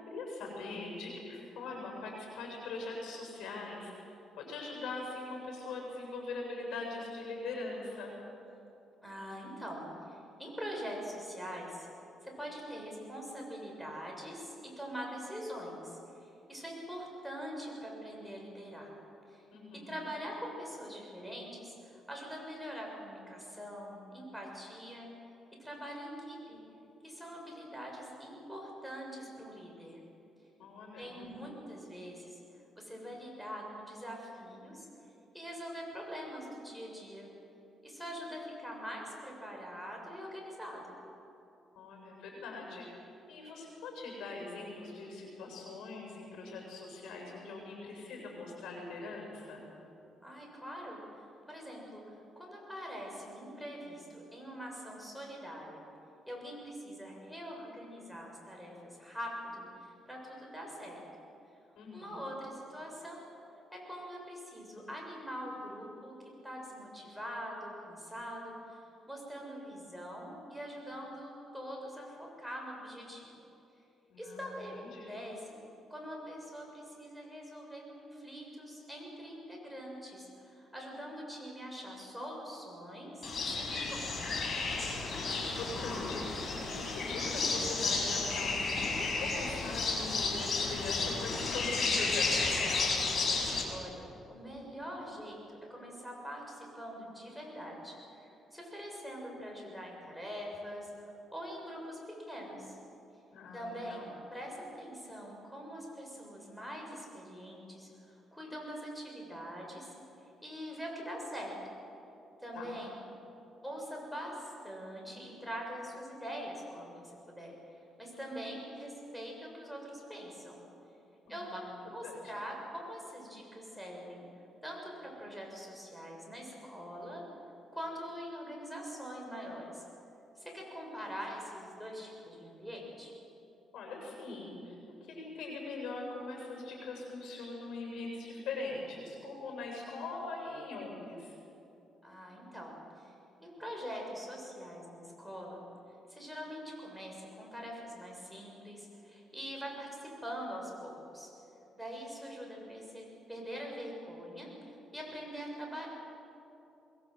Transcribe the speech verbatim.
Queria saber de que forma participar de projetos sociais pode ajudar assim uma pessoa a desenvolver habilidades de liderança. Ah, então, em projetos sociais, você pode ter responsabilidades e tomar decisões. Isso é importante para aprender a liderar. E Uhum. trabalhar com pessoas diferentes ajuda a melhorar a comunicação, empatia e trabalho em equipe, que são habilidades importantes para o líder. Olha, Bem, muitas vezes você vai lidar com desafios e resolver problemas do dia a dia. Isso ajuda a ficar mais preparado e organizado. olha, é verdade. E você pode dar exemplos de situações em projetos sociais onde alguém precisa mostrar liderança? Ai, claro! Por exemplo, quando aparece um imprevisto em uma ação solidária e alguém precisa reorganizar as tarefas rápido para tudo dar certo. Uma Uhum. outra situação é quando é preciso animar o grupo que está desmotivado, cansado, mostrando visão e ajudando todos a focar no objetivo. Isso Ah, também entendi. acontece quando uma pessoa precisa resolver conflitos entre integrantes, ajudando o time a achar soluções sem impostos. Gostando disso. E como as comunidades atualmente começar a desenvolver essa liderança participando de projetos sociais? Olha, o melhor jeito é começar participando de verdade, se oferecendo para ajudar em tarefas ou em grupos pequenos. Ah, legal. Também preste atenção como as pessoas mais experientes cuidam das atividades e vê o que dá certo. Tá. Também ouça bastante e traga as suas ideias quando você puder, mas também respeita o que os outros pensam. Eu Uhum, vou importante. mostrar como essas dicas servem tanto para projetos sociais na escola quanto em organizações maiores. Você quer comparar esses dois tipos de ambiente? Olha, assim, eu queria entender melhor como essas dicas funcionam em ambientes diferentes, como na escola e em O N Gs. Ah, então. Em projetos sociais na escola, você geralmente começa com tarefas mais simples e vai participando aos poucos. Daí isso ajuda a perce- perder a vergonha e aprender a trabalhar.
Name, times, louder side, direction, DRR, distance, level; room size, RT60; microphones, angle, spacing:
voice 1, 0.0-8.2 19.5-19.9 30.6-31.6 41.7-49.6 61.8-62.3 74.1-75.2 84.9-92.9 103.3-104.1 112.5-112.7 121.3-121.8 122.0-122.3 133.7-141.3, left 3 dB, 85° left, 0 dB, 7.3 m, -42 dB
voice 2, 9.0-11.9 12.2-18.9 19.3-19.4 19.7-25.1 25.6-26.6 27.0-30.0 31.0-32.4 32.8-34.9 35.3-37.3 37.8-40.9 50.2-51.0 51.5-55.8 56.3-61.0 61.9-63.3 63.7-66.1 66.4-73.3 74.2-75.6 75.9-84.3 93.7-100.9 101.3-102.8 103.5-109.9 110.4-111.5 112.4-113.0 113.6-117.5 118.0-120.6 121.3-121.6 121.9-124.2 124.6-127.2 127.7-129.8 130.4-133.2 142.0-143.1 143.4-145.6 146.1-151.3 151.7-154.5 154.9-155.9, equal, ahead, -1 dB, 7.1 m, -44 dB
sound 1, 83.2-93.6, left 3 dB, 50° left, 6.2 m, -32 dB
23.5 x 22.5 x 8.1 m, 2.9 s
cardioid pair, 90°, 0 cm